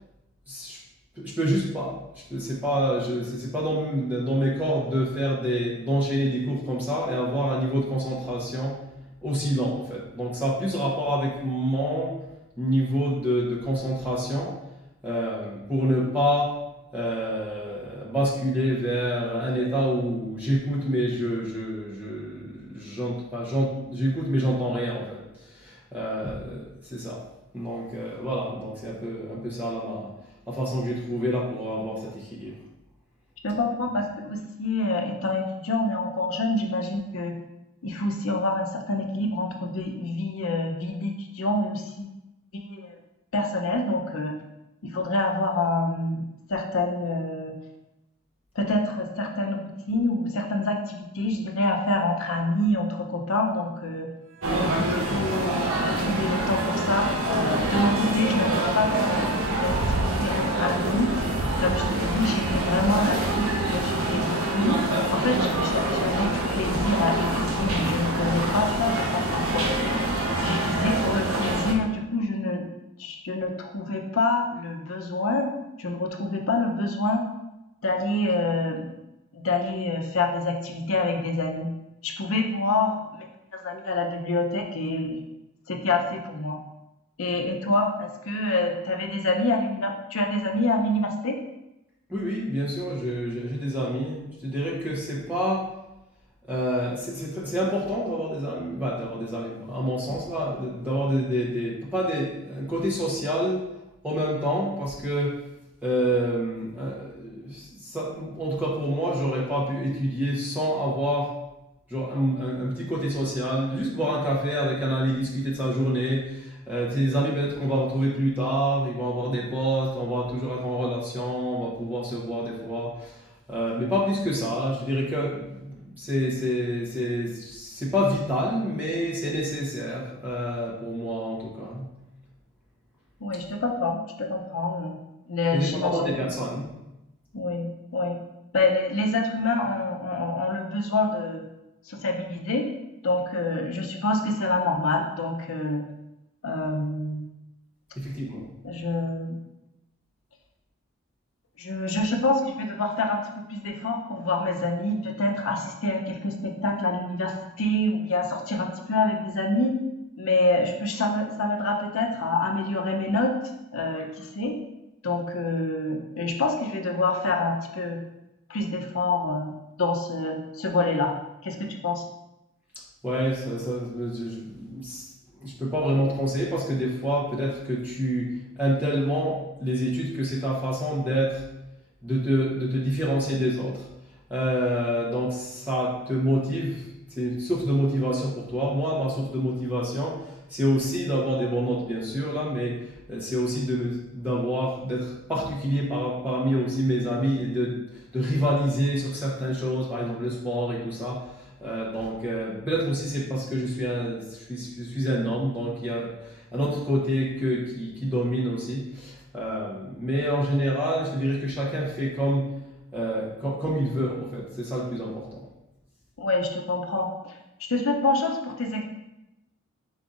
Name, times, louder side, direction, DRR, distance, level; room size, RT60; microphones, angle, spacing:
voice 1, 0.5-0.8 1.2-8.8 9.2-12.2 12.6-14.5 15.0-16.5 16.9-27.2 27.5-30.1 30.5-32.6 92.1-95.7 96.5-103.6 104.0-105.4 105.8-111.3 111.9-131.9 135.5-136.7 148.0-148.5 173.0-175.1 175.4-181.4 182.0-183.9 184.3-192.8 193.1-212.5 212.9-215.5, equal, 10° right, -5 dB, 0.8 m, -27 dB
voice 2, 33.4-37.4 37.8-42.1 42.5-43.0 43.3-44.3 44.9-46.2 46.5-47.5 48.6-54.1 54.5-61.1 61.6-64.8 65.1-69.9 70.4-72.7 73.0-75.5 75.8-77.2 77.8-78.9 79.3-81.7 82.0-85.2 85.7-86.6 87.2-91.4 133.2-135.0 135.3-136.1 137.3-138.2 138.5-141.4 141.9-142.6 143.0-145.8 146.4-147.3 148.6-149.4 151.6-153.2 153.5-159.8 160.2-163.3 163.7-164.5 165.0-168.0 168.5-169.5 169.8-171.1 171.4-172.0 216.2-218.8, left 2 dB, 80° left, 3 dB, 0.6 m, -26 dB
sound 1, 54.3-63.8 64.2-64.3, right 5 dB, 60° right, 0.4 m, -40 dB
sound 2, 54.4-71.7, right 1 dB, 85° right, 0.9 m, -26 dB
5.3 x 3.9 x 2.5 m, 0.92 s
head